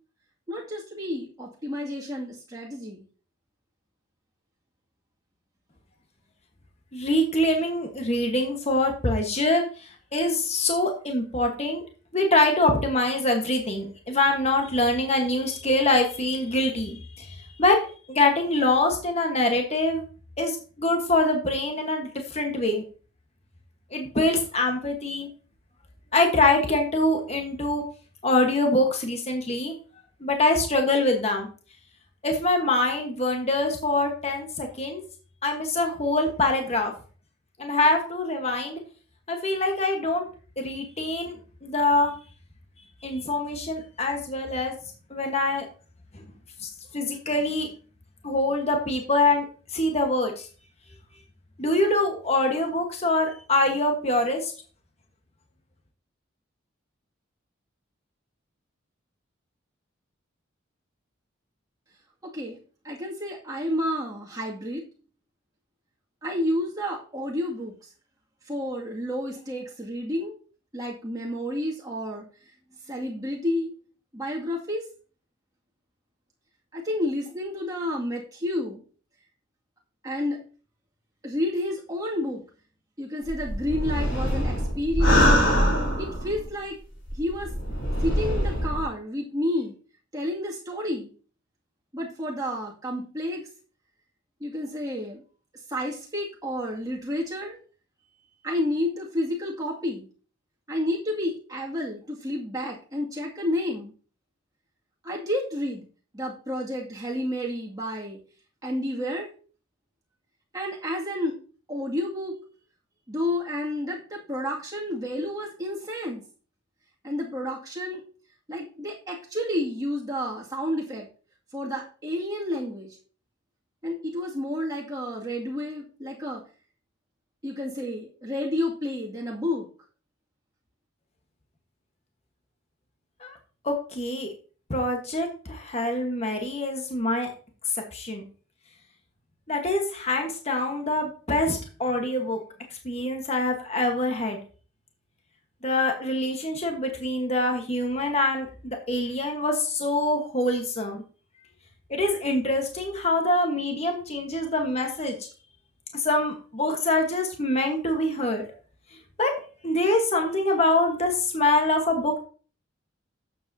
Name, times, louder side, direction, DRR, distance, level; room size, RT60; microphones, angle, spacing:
voice 1, 0.5-3.1 62.2-62.6 62.8-64.9 66.2-67.7 68.5-70.3 70.7-72.3 72.9-73.7 74.1-74.8 76.7-78.8 80.0-80.4 81.2-82.4 83.0-85.2 86.0-86.8 87.2-87.5 88.0-89.7 90.1-91.1 91.9-93.5 94.4-95.2 95.7-97.6 98.4-100.1 100.7-103.9 105.0-105.9 106.1-108.2 108.6-109.3 110.5-111.4 111.7-112.3 113.1-116.2 117.0-118.0 118.5-121.1 121.5-123.0 123.8-126.4 127.4-129.7, left 1 dB, 20° right, -3 dB, 2.1 m, -30 dB
voice 2, 6.9-11.8 12.1-17.8 18.1-20.0 20.4-22.8 23.9-25.3 26.1-27.8 28.2-29.7 30.2-31.5 32.2-35.0 35.4-36.9 37.6-38.8 39.3-40.3 40.6-41.4 41.6-42.1 43.0-44.7 45.1-45.7 46.9-47.7 48.2-49.5 49.7-50.5 51.6-54.5 133.2-133.4 133.6-134.3 134.7-137.3 137.7-138.2 139.5-142.4 142.8-144.4 145.6-151.0 151.9-155.3 155.9-158.4 159.2-159.3 159.6-162.2, left 2 dB, 30° left, 3 dB, 1.3 m, -24 dB
sound 1, 83.2-86.4 87.1-88.8, equal, 70° left, 3.2 m, -23 dB
11.5 x 7.6 x 2.7 m, 0.38 s
head